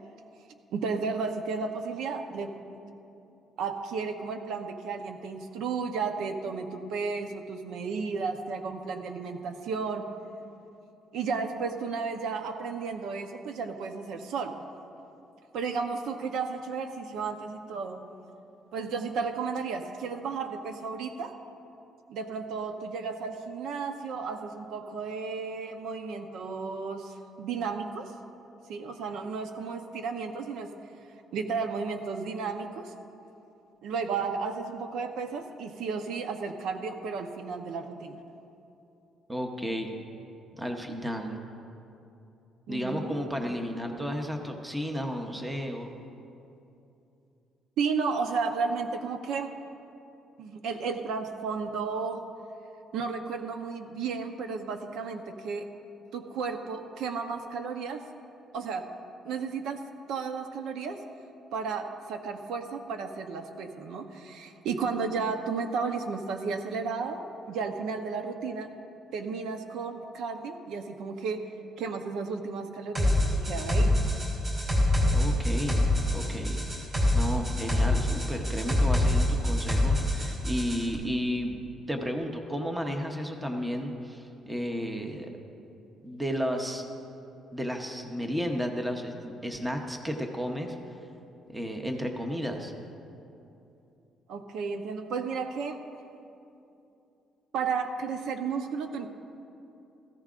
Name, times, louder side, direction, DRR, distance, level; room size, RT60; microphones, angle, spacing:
voice 1, 0.7-2.5 3.6-10.1 11.1-14.7 15.5-18.0 18.7-21.4 22.1-28.1 28.7-30.7 31.3-32.9 33.8-38.2 42.7-43.2 47.8-49.5 50.4-52.2 52.9-55.6 56.1-58.0 58.5-58.9 59.2-59.8 60.1-61.0 61.5-68.7 69.1-71.4 71.8-74.0 94.3-95.8 97.5-99.1, right 5 dB, 75° right, 6 dB, 0.8 m, -33 dB
voice 2, 39.3-39.9 40.5-41.4 42.7-45.9 75.1-76.6 77.1-81.6 81.9-85.3 86.0-86.8 87.5-91.0 91.5-92.7, equal, 5° right, 3 dB, 0.8 m, -33 dB
sound 1, 72.9-80.8, left 1 dB, 25° right, 2.5 m, -25 dB
17.5 x 14.5 x 2.5 m, 2.8 s
cardioid pair, 170°, 0 cm